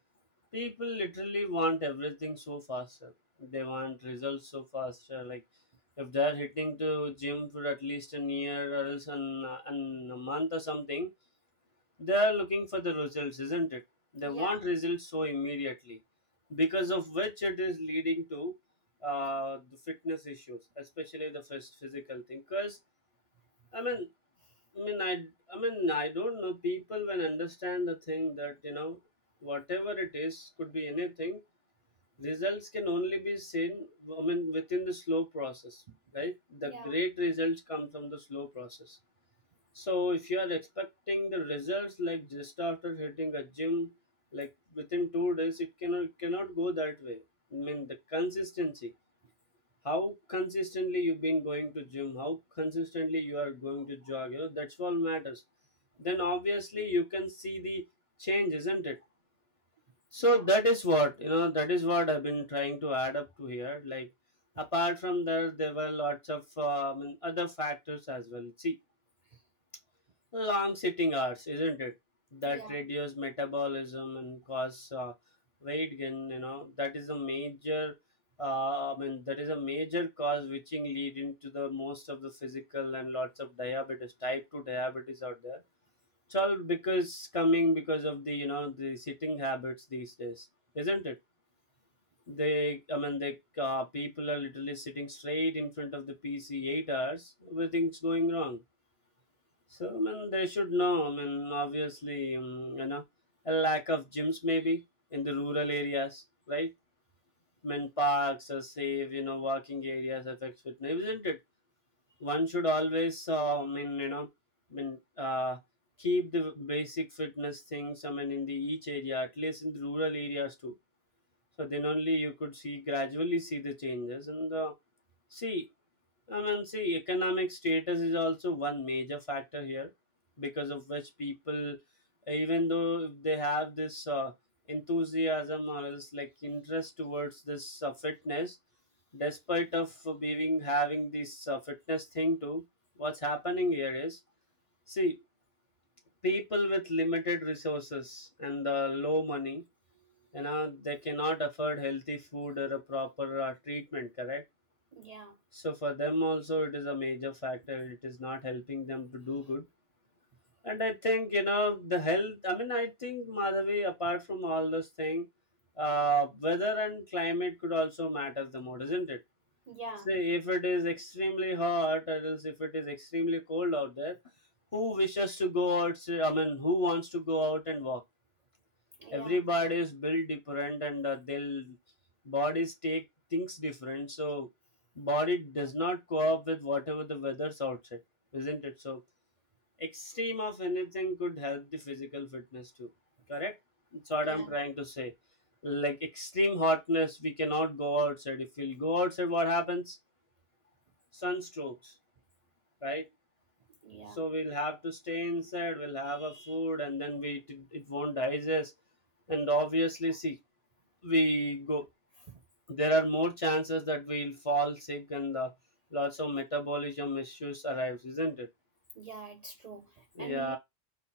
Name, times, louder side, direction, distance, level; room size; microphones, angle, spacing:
voice 1, 0.5-3.1 3.4-5.4 6.0-11.1 12.0-13.8 14.1-16.0 16.5-18.5 19.0-22.8 23.7-24.1 24.7-29.0 29.4-31.4 32.2-35.8 36.1-39.0 39.8-43.9 44.3-44.5 44.7-47.2 47.5-48.9 49.8-55.4 56.0-57.8 58.2-59.0 60.1-64.1 64.6-68.7 70.3-71.9 72.3-75.1 75.6-77.9 78.4-85.6 86.3-90.5 90.7-91.1 92.3-98.6 99.7-103.0 103.4-104.8 105.1-106.7 107.6-111.4 112.2-114.3 114.7-115.6 116.0-120.7 121.6-124.7 125.3-125.7 126.3-129.9 130.4-131.8 132.3-134.3 134.7-138.6 139.1-142.6 143.0-144.2 144.9-145.2 146.2-149.6 150.3-154.4 155.5-159.7 160.6-165.3 165.8-169.2 170.1-174.1 174.7-178.0 179.1-181.8 182.3-183.0 183.3-184.5 185.0-188.0 188.3-189.0 189.8-192.9 193.3-193.5 193.9-195.1 195.6-200.0 201.1-201.9 202.8-203.0 204.1-208.7 209.3-210.4 211.0-211.9 212.7-215.5 215.9-218.5 220.1-220.6, left 1 dB, 35° left, 0.7 m, -32 dB
voice 2, 14.2-14.6 36.6-37.0 60.3-60.5 72.5-72.8 154.9-155.4 169.7-170.2 179.0-179.4 194.3-194.5 203.8-204.3 212.3-212.4 219.0-220.6, right 4 dB, 50° right, 0.5 m, -45 dB
4.3 x 2.1 x 4.0 m
omnidirectional pair, 1.1 m